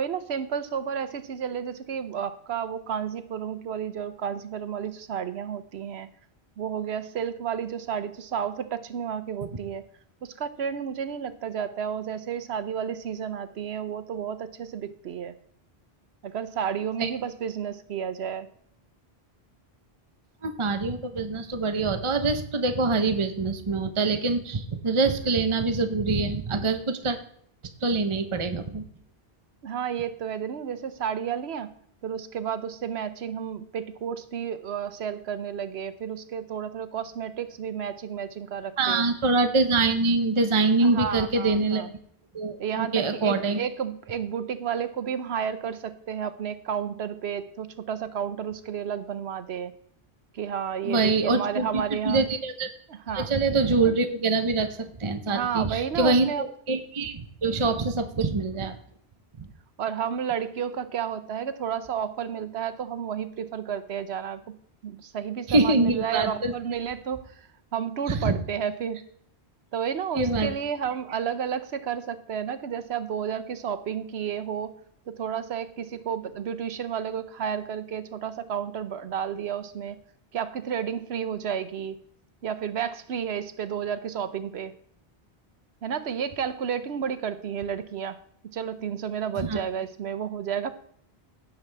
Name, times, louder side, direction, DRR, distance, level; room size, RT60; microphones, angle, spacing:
voice 1, 0.0-6.1 6.6-9.8 10.2-15.3 16.2-18.5 29.6-31.7 32.0-39.0 40.8-41.9 42.6-49.7 50.3-52.2 52.9-53.3 55.3-56.4 59.8-64.4 64.8-69.0 69.7-74.7 75.1-80.0 80.3-82.0 82.4-84.7 85.8-88.2 88.5-90.7, right 8 dB, 80° right, 12 dB, 1.0 m, -31 dB
voice 2, 20.4-27.2 27.8-28.8 38.8-41.9 42.3-43.6 50.8-52.7 53.1-58.7 59.4-59.5 65.5-66.5 68.1-68.4 70.1-70.5 89.4-89.6, right 3 dB, 30° right, 7 dB, 0.8 m, -25 dB
16.5 x 7.1 x 3.4 m, 0.65 s
omnidirectional pair, 1.1 m